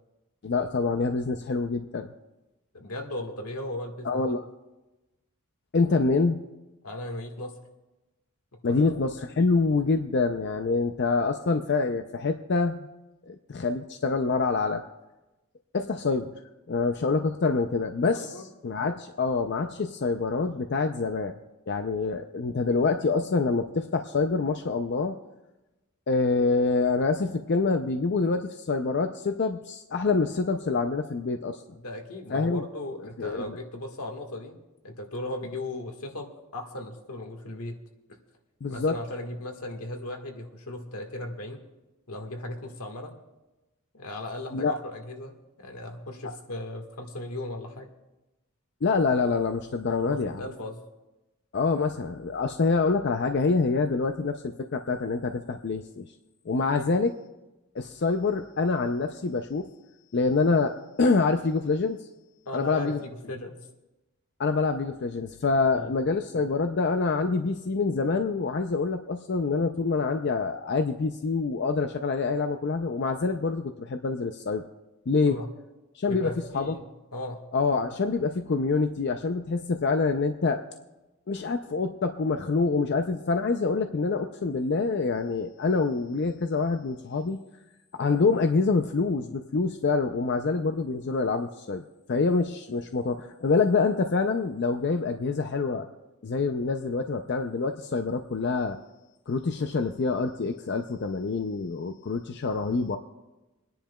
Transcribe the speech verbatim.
لا طبعا ليها بيزنس حلو جدا. بجد والله؟ طب ايه هو بقى اه البيزنس ده؟ والله. انت منين؟ انا من مدينة نصر، من مدينة القاهرة. نصر حلو جدا، يعني انت اصلا في في حتة تخليك تشتغل نار على العالم. افتح سايبر. أنا مش هقول لك اكتر من كده، اصلا بس ما عادش اه ما عادش السايبرات بتاعت زمان. يعني انت دلوقتي اصلا لما بتفتح سايبر ما شاء الله، آه انا اسف في الكلمه، بيجيبوا دلوقتي في السايبرات سيت ابس احلى من السيت ابس اللي عندنا في البيت اصلا. ده اكيد، ما هو فاهم. برضو انت لو جيت تبص على النقطة دي، انت بتقول هو بيجيبوا سيت اب احسن من السيت اب الموجود في البيت. مثلا بالظبط. عشان اجيب مثلا جهاز واحد يخش له في تلاتين اربعين، لو هجيب حاجات مستعملة يعني على الاقل احتاج لا عشر اجهزة، يعني هخش في في خمسة مليون ولا حاجة. لا لا لا لا, لا مش للدرجه دي يا عم. خمسمية الف قصدي. اه مثلا اصل هي اقول لك على حاجه، هي هي دلوقتي نفس الفكره بتاعت ان انت هتفتح بلاي ستيشن، ومع ذلك السايبر انا عن نفسي بشوف، لان انا عارف ليج اوف ليجندز. اه انا انا بلعب عارف ليج ليج اوف ليجندز. انا بلعب ليج اوف ليجندز، فمجال السايبرات ده انا عندي بي سي من زمان، وعايز اقول لك اصلا ان انا طول ما انا عندي عادي بي سي واقدر اشغل عليه اي لعبه وكل حاجه، ومع ذلك برضه كنت بحب انزل السايبر. ليه؟ اه عشان بيبقى بيبقى فيه صحابك. فيه اه. اه عشان بيبقى فيه كوميونتي، عشان بتحس فعلا ان انت مش قاعد في اوضتك ومخنوق ومش عارف إيه. فانا عايز اقول لك ان انا اقسم بالله، يعني انا وليا كذا واحد من صحابي عندهم اجهزه بفلوس بفلوس فعلا، ومع ذلك برضه بينزلوا يلعبوا في السايبر. فهي مش مش مطور. ما بالك بقى انت فعلا لو جايب اجهزه حلوه زي الناس دلوقتي ما بتعمل دلوقتي السايبرات كلها، كروت الشاشه اللي فيها ار تي اكس الف وثمانين وكروت شاشه رهيبه.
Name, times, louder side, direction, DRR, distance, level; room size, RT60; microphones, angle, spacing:
voice 1, 0.4-2.1 4.0-4.5 5.7-6.4 8.6-12.9 13.3-14.8 15.7-16.3 16.7-21.3 21.7-25.1 26.1-31.6 32.3-32.6 33.2-33.6 38.6-38.9 44.5-44.7 48.8-50.4 51.5-56.1 56.5-57.2 57.8-59.7 60.1-62.1 62.5-63.0 64.4-74.6 75.1-75.4 75.9-76.7 77.5-80.6 81.3-87.4 87.9-95.9 96.2-98.8 99.3-103.0, left 4 dB, 50° left, 6 dB, 0.4 m, -26 dB
voice 2, 2.7-4.4 6.8-7.5 8.6-8.9 18.1-18.4 31.7-34.5 34.8-37.8 38.7-41.6 42.1-43.1 43.9-47.9 50.0-50.8 56.6-56.9 62.4-63.6 65.7-65.9 75.3-75.5 76.1-76.9 77.1-77.4, left 1 dB, 80° left, 3 dB, 1.6 m, -37 dB
28.0 x 10.0 x 2.3 m, 1.0 s
head